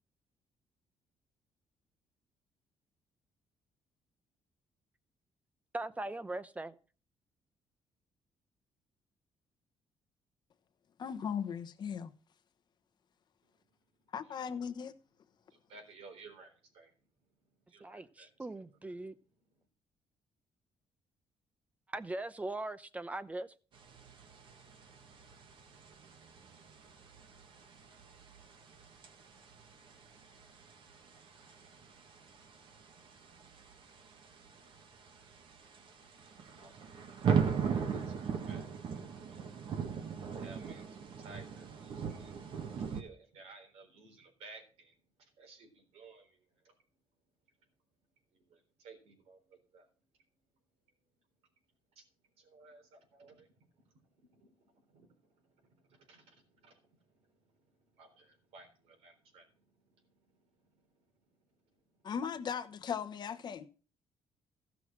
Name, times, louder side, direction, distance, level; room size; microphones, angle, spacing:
voice 1, 5.7-6.7 17.8-19.2 21.9-23.5, right 2 dB, 15° right, 0.7 m, -40 dB
voice 2, 11.0-12.1 14.1-15.0 62.0-63.7, left 7 dB, 45° left, 1.0 m, -38 dB
voice 3, 15.5-17.1 17.7-18.3 36.2-36.8 37.2-37.5 37.7-39.4 40.2-42.3 42.8-46.7 48.3-49.9 52.0-52.1 52.4-53.5 53.7-61.0, right 3 dB, 85° right, 3.8 m, -58 dB
sound 1, 23.7-43.0, right 7 dB, 55° right, 1.5 m, -39 dB
15.0 x 6.1 x 6.0 m
cardioid pair, 145°, 10 cm